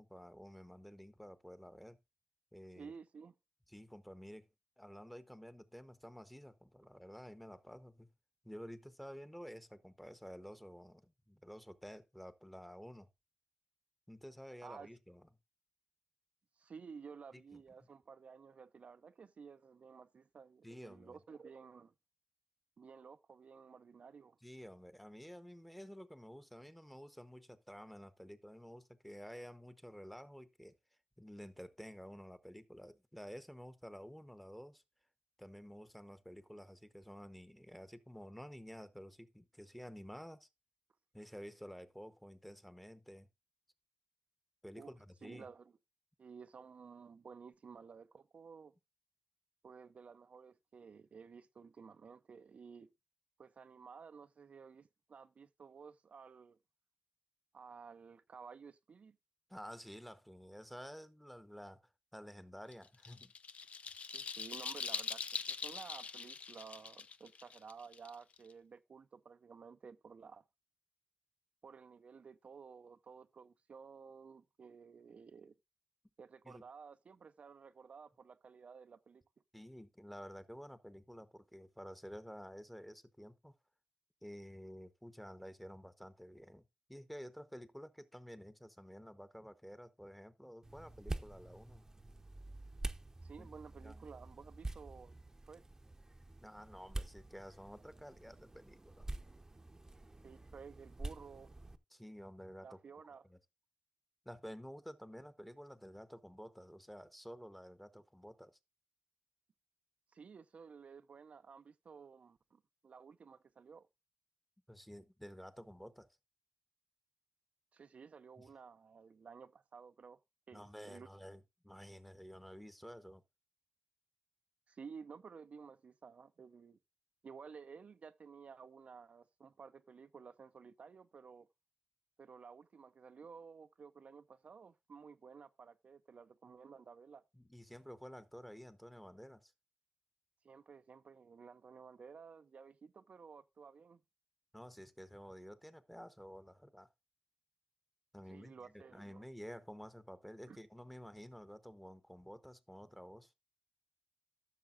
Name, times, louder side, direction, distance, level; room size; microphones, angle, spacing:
voice 1, 0.0-2.0 2.5-2.9 3.7-4.5 4.8-8.1 8.4-13.1 14.1-15.2 17.5-17.6 20.6-21.2 24.4-30.7 31.2-34.8 35.4-40.5 41.1-43.3 44.6-45.5 59.5-63.3 76.4-76.6 79.5-83.5 84.2-91.8 93.4-93.5 93.8-94.0 96.4-99.2 101.9-102.8 103.3-103.4 104.2-108.5 114.7-116.1 118.4-118.5 120.5-123.2 137.3-139.5 144.5-146.9 148.1-153.3, equal, 5° left, 1.0 m, -51 dB
voice 2, 2.8-3.4 14.6-14.9 16.6-21.9 22.8-24.4 44.8-44.9 45.2-45.7 46.2-48.7 49.6-52.9 53.4-56.6 57.5-59.2 64.1-70.4 71.6-75.6 76.2-79.2 93.2-95.2 95.4-95.6 100.2-101.5 102.6-103.3 110.1-113.9 117.7-120.2 120.5-121.1 124.7-126.8 127.2-131.5 132.2-137.2 140.4-144.0 148.3-149.2 150.5-150.6, right 5 dB, 80° right, 0.6 m, -54 dB
sound 1, 62.7-68.5, left 5 dB, 80° left, 0.5 m, -43 dB
sound 2, 90.6-101.8, right 2 dB, 25° right, 0.8 m, -47 dB
15.0 x 6.6 x 2.5 m
wide cardioid pair, 110°, 2 cm